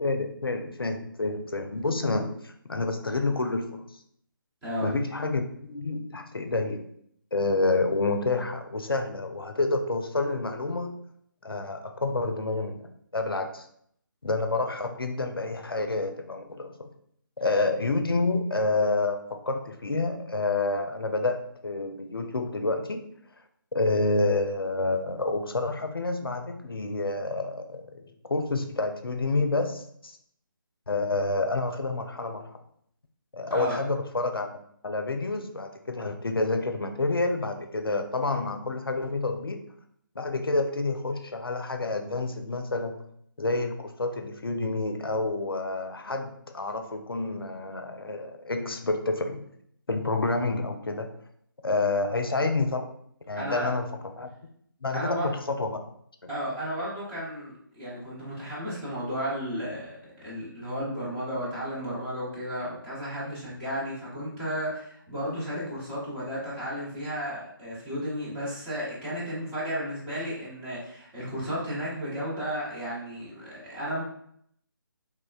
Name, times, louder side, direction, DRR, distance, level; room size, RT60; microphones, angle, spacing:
voice 1, 0.0-3.9 4.8-6.9 7.3-11.0 11.4-13.7 14.2-16.9 17.4-23.0 23.7-30.2 30.9-32.5 33.3-39.6 40.2-43.0 43.4-49.5 49.9-51.1 51.6-52.9 53.3-54.3 54.8-55.8 56.2-56.3, left 3 dB, 85° left, 6 dB, 0.4 m, -28 dB
voice 2, 4.6-5.0 33.5-33.8 53.3-53.7 54.9-55.3 56.3-74.0, equal, 10° right, -8 dB, 0.6 m, -33 dB
3.1 x 2.0 x 2.3 m, 0.67 s
figure-of-eight pair, 150°, 12 cm